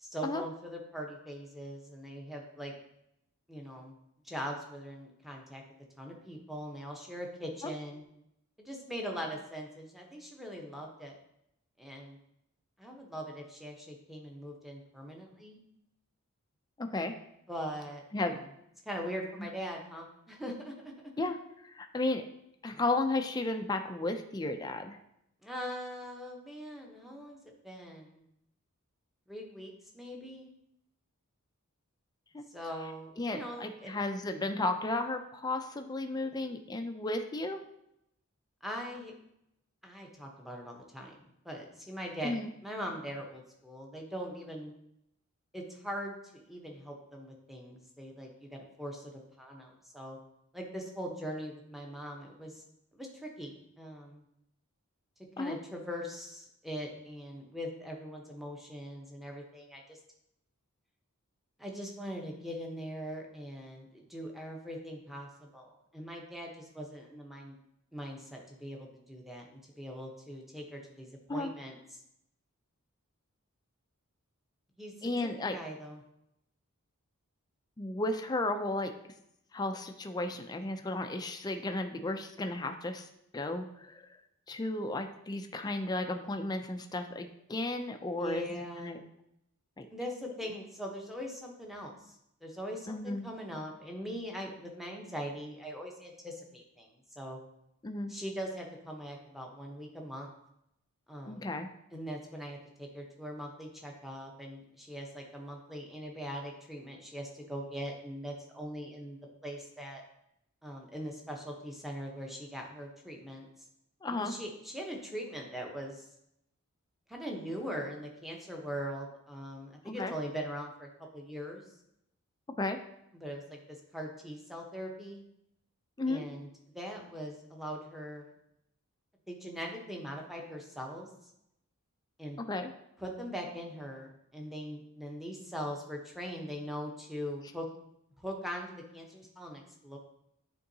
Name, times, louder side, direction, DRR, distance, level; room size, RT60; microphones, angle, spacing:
voice 1, 0.0-2.7 3.5-4.0 4.2-8.0 8.6-11.2 11.8-12.2 12.8-15.6 17.5-18.4 18.9-20.9 25.4-27.4 27.6-28.2 29.3-30.5 32.5-34.0 38.6-39.1 39.8-44.7 45.5-50.2 50.5-52.6 52.9-54.2 55.4-60.0 61.6-67.6 67.9-71.8 74.8-75.1 75.5-76.0 88.2-88.9 89.9-97.4 98.1-100.3 101.1-101.5 101.9-110.0 110.6-113.5 114.2-116.1 117.1-121.6 123.1-125.2 126.1-126.5 126.7-128.3 129.3-131.1 132.2-132.4 133.0-137.6 138.2-140.0, equal, ahead, 0 dB, 0.8 m, -41 dB
voice 2, 16.8-17.2 18.1-18.3 19.4-19.5 21.2-21.4 21.7-22.2 22.6-25.0 32.3-32.4 33.2-37.6 42.2-42.5 55.4-55.6 71.3-71.5 75.0-75.6 77.8-78.9 79.5-83.1 83.3-84.2 84.5-89.0 89.8-89.9 92.9-93.3 97.8-98.1 101.3-101.7 114.0-114.3 119.8-120.1 122.6-122.8 126.0-126.2 132.4-132.7, left 2 dB, 20° left, 6 dB, 0.3 m, -34 dB
9.3 x 3.7 x 2.7 m, 0.79 s
head